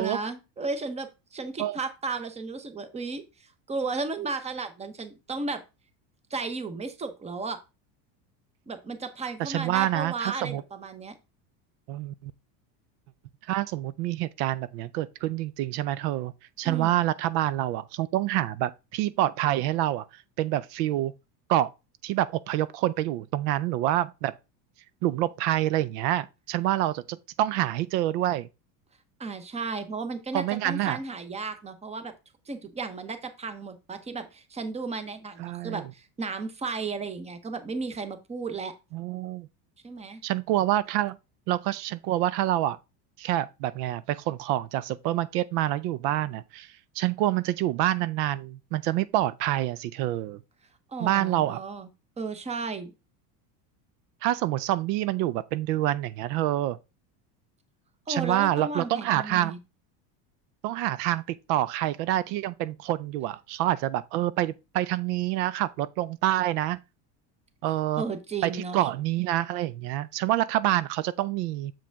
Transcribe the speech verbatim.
นะเฮ้ยฉันแบบฉันคิดภาพตามแล้วฉันรู้สึกว่าอุ๊ยกลัวถ้ามันมาขนาดนั้นฉันต้องแบบใจอยู่ไม่สุขแล้วอะแบบมันจะพังแต่เข้าฉันมาว่าได้นะปะวะถ้าสอะไรมมแบบติประมาณเนี้ยอืมถ้าสมมติมีเหตุการณ์แบบเนี้ยเกิดขึ้นจริงๆใช่ไหมเธอฉันอืมว่ารัฐบาลเราอ่ะเขาต้องหาแบบที่ปลอดภัยให้เราอ่ะเป็นแบบฟิลเกาะที่แบบอพยพคนไปอยู่ตรงนั้นหรือว่าแบบหลุมหลบภัยอะไรอย่างเงี้ยฉันว่าเราจะจะจะต้องหาให้เจอด้วยอ่าใช่เพราะว่ามันก็เพราะน่าจะค่อไม่งั้นน่ะนข้างหายากเนาะเพราะว่าแบบทุกสิ่งทุกอย่างมันน่าจะพังหมดปะที่แบบฉันดูมาในหนังใช่อะคือแบบน้ำไฟอะไรอย่างเงี้ยก็แบบไม่มีใครมาพูดแล้วโอ้ ใช่ไหมฉันกลัวว่าถ้าเราก็ฉันกลัวว่าถ้าเราอ่ะแค่แบบไงอะไปขนของจากซูเปอร์มาร์เก็ตมาแล้วอยู่บ้านน่ะฉันกลัวมันจะอยู่บ้านนานๆมันจะไม่ปลอดภัยอ่ะสิเธออ๋อบ้านเราอ่ะเออใช่ถ้าสมมติซอมบี้มันอยู่แบบเป็นเดือนอย่างเงี้ยเธอโอ้ฉันว่าเราแล้วเราต้องวาเราต้องงแผนยังไงหาทางต้องหาทางติดต่อใครก็ได้ที่ยังเป็นคนอยู่อ่ะเขาอาจจะแบบเออไปไปทางนี้นะขับรถลงใต้นะเออเออจริไปที่งเนาะเกาะนี้นะอะไรอย่างเงี้ยฉันว่ารัฐบาลเขาจะต้องมี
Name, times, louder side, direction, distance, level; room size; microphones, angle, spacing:
voice 1, 0.0-5.6 6.3-7.6 8.7-11.2 16.6-17.0 29.2-32.1 32.5-38.7 39.8-40.2 50.9-51.9 52.2-52.9 58.1-59.6 68.0-68.8, right 4 dB, 15° right, 0.8 m, -34 dB
voice 2, 9.4-10.6 11.9-12.3 13.5-16.3 16.6-21.1 21.5-21.7 22.0-24.3 25.0-28.5 30.3-31.0 35.4-35.8 38.9-39.5 40.2-41.2 41.5-42.8 43.2-50.4 51.0-51.6 54.2-56.8 58.1-59.5 60.6-61.2 61.5-66.8 67.6-68.0 68.4-71.7, right 14 dB, 75° right, 0.6 m, -27 dB
7.5 x 4.9 x 3.4 m
supercardioid pair, 125°, 49 cm